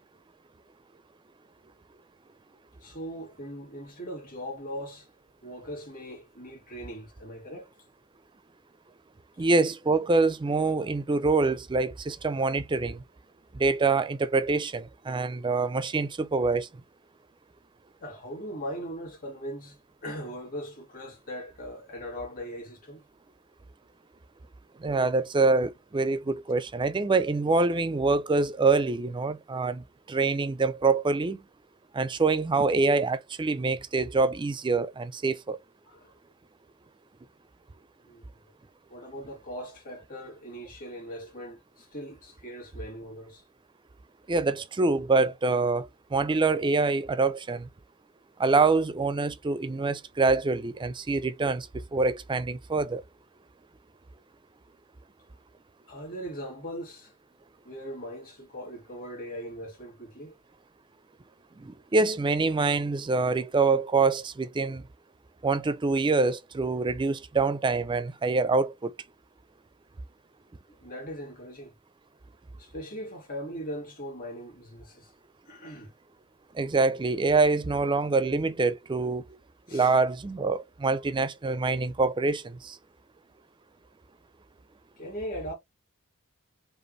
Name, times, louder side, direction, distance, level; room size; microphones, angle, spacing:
voice 1, 2.8-5.1 5.4-7.7 18.0-23.0 35.8-36.1 38.0-38.3 38.9-43.4 55.9-57.1 57.6-60.4 70.8-71.7 72.6-75.1 75.5-75.9 79.7-79.9 85.0-85.5, equal, 40° left, 2.0 m, -40 dB
voice 2, 9.4-13.0 13.5-16.7 24.8-31.4 31.9-35.6 44.3-47.7 48.4-53.0 61.6-64.8 65.4-68.9 76.6-79.2 79.7-82.8, right 3 dB, 20° right, 0.4 m, -25 dB
5.1 x 2.5 x 3.1 m
head